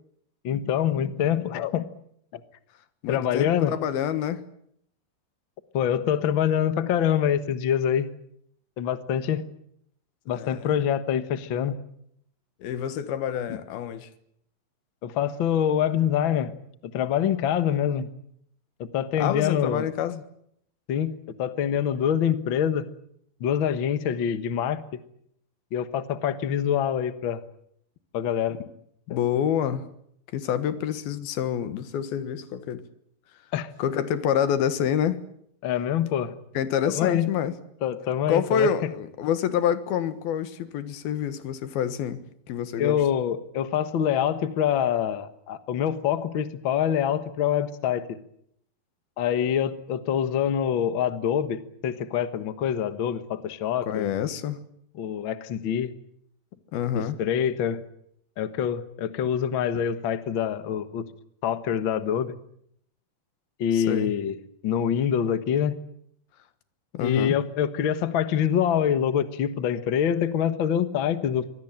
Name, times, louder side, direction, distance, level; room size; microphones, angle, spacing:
voice 1, 0.4-1.9 2.3-2.4 3.1-3.7 5.7-8.1 8.8-9.4 10.3-11.8 13.5-13.6 15.0-16.5 16.9-18.1 18.8-19.8 20.9-21.1 21.4-22.9 23.4-25.0 25.7-27.4 28.1-28.6 33.5-33.7 35.6-36.3 37.0-37.3 37.8-38.7 42.8-48.2 49.2-54.2 54.9-55.9 56.9-57.8 58.4-61.0 61.4-62.3 63.6-64.4 64.6-65.7 67.0-71.5, left 9 dB, 65° left, 1.2 m, -25 dB
voice 2, 3.0-4.4 10.3-10.7 12.6-14.1 19.2-20.2 29.1-29.8 30.3-32.8 33.8-35.2 36.5-37.5 38.3-42.2 42.5-43.0 53.8-54.6 56.7-57.2 63.7-64.1 66.9-67.4, left 9 dB, 90° left, 3.3 m, -27 dB
25.0 x 19.5 x 8.8 m
omnidirectional pair, 4.2 m